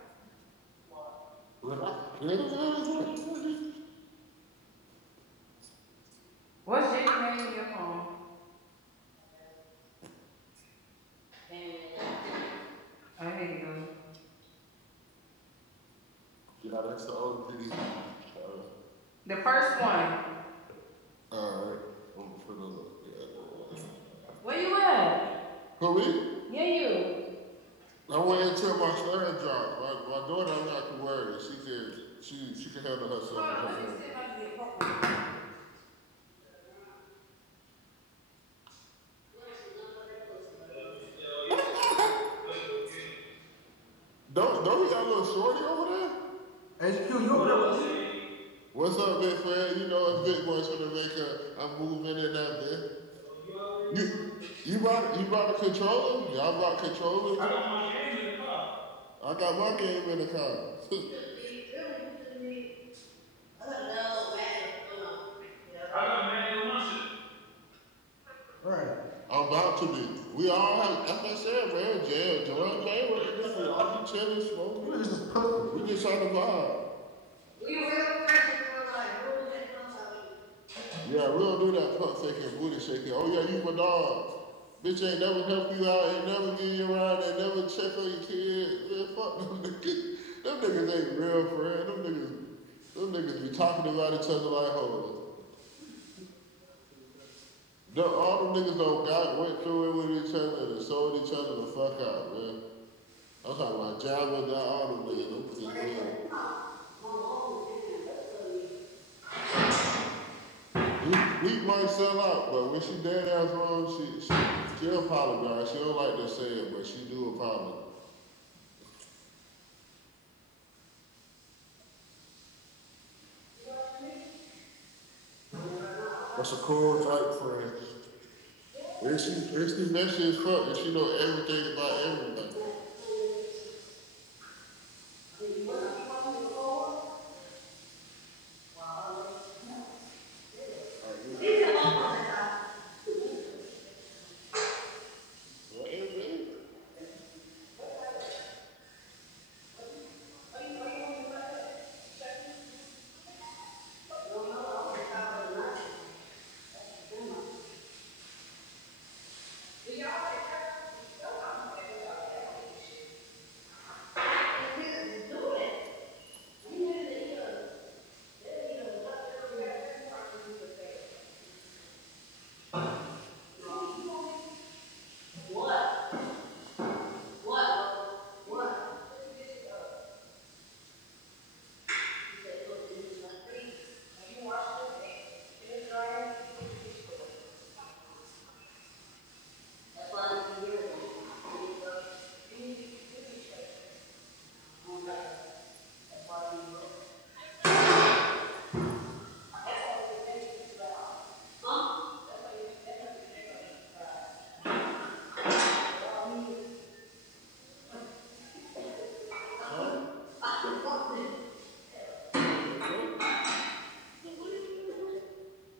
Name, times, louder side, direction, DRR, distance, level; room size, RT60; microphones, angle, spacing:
voice 1, 0.9-1.2 6.7-8.1 9.3-9.5 11.3-12.7 13.1-13.9 17.7-18.1 19.3-20.2 23.3-25.4 26.5-27.1 27.8-27.9 30.5-30.6 33.3-35.4 36.5-37.0 38.7-38.8 39.3-41.6 42.4-43.5 47.3-48.3 53.2-54.2 54.5-54.7 57.4-58.8 61.1-63.1 63.6-67.2 68.3-68.6 73.5-73.7 77.6-80.4 80.7-81.1 92.8-93.0 95.6-96.2 97.2-97.5 103.1-103.5 105.6-111.1 114.3-114.7 118.8-118.9 122.1-126.5 128.2-129.3 131.9-132.2 132.5-145.8 146.9-210.0 210.3-215.2, right 1 dB, 15° right, -6 dB, 1.5 m, -36 dB
voice 2, 1.6-3.7 7.1-7.2 16.6-17.7 18.3-18.7 21.3-21.8 22.1-23.8 24.3-24.4 25.8-26.2 28.1-34.0 41.5-42.1 44.3-46.1 48.7-52.8 53.9-54.2 54.6-57.4 57.8-58.0 59.2-60.6 60.9-61.1 61.4-61.5 69.3-75.0 75.7-76.8 78.3-78.5 81.0-84.2 84.8-92.4 92.9-95.1 96.2-96.3 96.9-97.3 97.9-102.6 103.4-106.2 111.0-114.5 114.8-117.8 118.8-118.9 126.4-127.9 129.0-132.6 140.0-140.1 141.0-141.4 143.1-143.2 145.7-146.5 148.2-148.4 150.3-150.5 150.7-151.0 152.8-152.9 153.3-153.4 154.8-155.2 187.4-187.5 187.8-188.2 196.8-196.9 197.4-197.5 203.0-203.1 203.5-203.8 204.5-204.7 209.4-209.9 212.4-213.1 214.2-215.2, right 2 dB, 30° right, 3 dB, 1.0 m, -31 dB
voice 3, 46.8-47.9 50.1-50.2 68.6-68.9 74.8-75.7, left 1 dB, 80° left, 1 dB, 1.7 m, -29 dB
8.2 x 7.5 x 5.2 m, 1.5 s
head